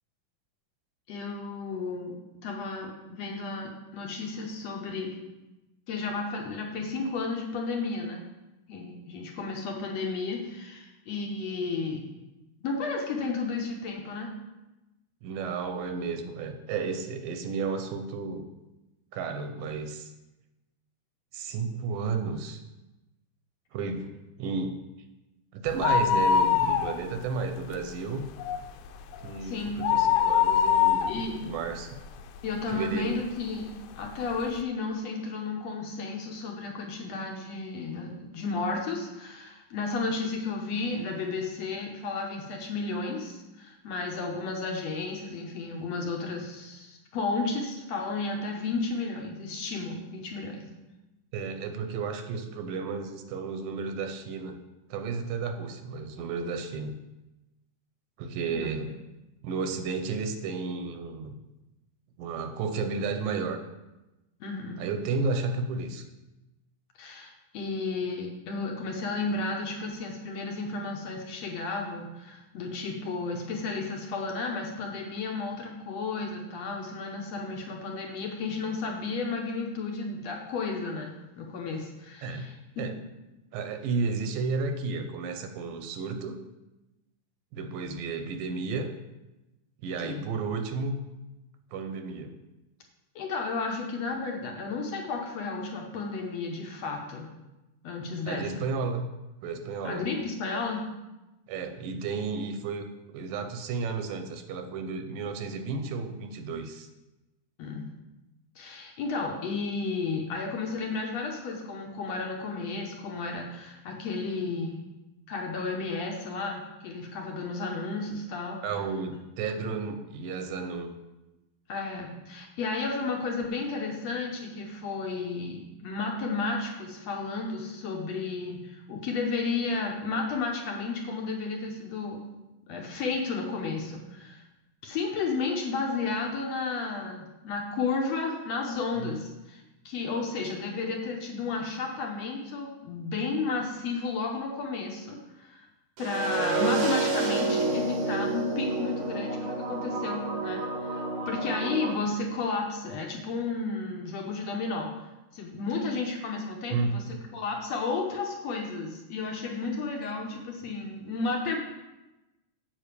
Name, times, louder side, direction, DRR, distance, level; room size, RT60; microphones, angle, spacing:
voice 1, 1.1-2.2 2.4-5.2 5.9-8.3 8.7-12.0 12.6-14.3 29.4-29.8 31.1-31.4 32.4-33.7 34.0-50.7 58.5-58.7 64.4-64.8 67.0-82.9 90.0-90.3 93.2-97.3 97.8-98.7 99.8-100.9 107.6-107.9 108.6-114.8 115.3-118.6 121.7-132.2 132.7-134.4 134.8-145.7 146.0-154.9 155.3-161.6, left 4 dB, 65° left, 1 dB, 1.8 m, -33 dB
voice 2, 15.2-18.4 19.1-20.1 21.3-22.6 23.7-24.1 24.4-24.8 25.5-28.3 29.2-32.0 32.7-33.2 51.3-54.6 54.9-56.9 58.2-59.0 59.4-61.3 62.2-63.6 64.8-66.1 82.2-82.5 82.8-83.0 83.5-86.4 87.5-88.9 89.8-91.1 91.7-92.3 98.3-99.1 99.4-100.0 101.5-106.9 118.6-120.9 139.0-139.2 156.7-157.2, right 4 dB, 85° right, 7 dB, 2.5 m, -32 dB
sound 1, 25.7-27.3 27.7-27.8 28.2-32.6 33.1-33.2 34.0-34.1 34.3-34.4, left 8 dB, 85° left, 2.2 m, -24 dB
sound 2, 146.0-152.0, right 3 dB, 65° right, 1.3 m, -29 dB
7.7 x 5.4 x 6.7 m, 1.0 s
omnidirectional pair, 3.9 m